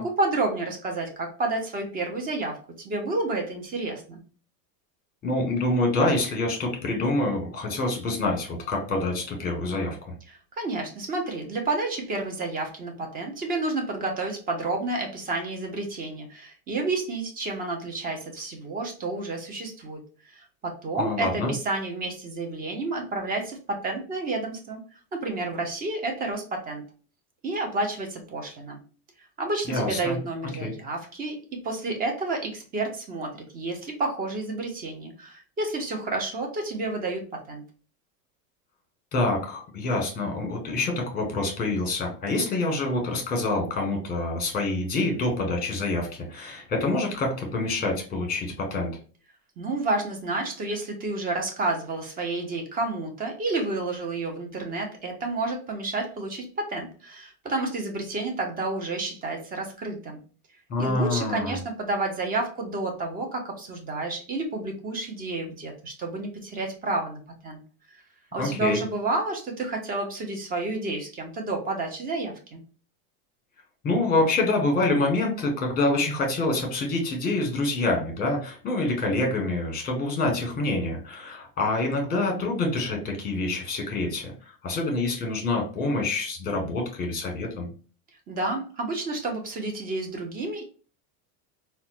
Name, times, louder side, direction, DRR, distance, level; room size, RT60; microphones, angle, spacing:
voice 1, 0.0-2.6 2.8-4.2 10.3-20.0 20.3-24.8 25.1-26.8 27.4-28.8 29.4-37.6 49.6-60.2 60.8-67.6 68.3-72.6 88.3-90.6, right 2 dB, 20° right, 3 dB, 0.6 m, -30 dB
voice 2, 5.2-10.0 21.0-21.5 29.6-30.1 30.5-30.7 39.1-48.9 60.7-61.6 68.4-68.8 73.8-87.7, left 2 dB, 20° left, 2 dB, 1.2 m, -26 dB
3.8 x 2.2 x 2.4 m, 0.38 s
supercardioid pair, 135°, 45 cm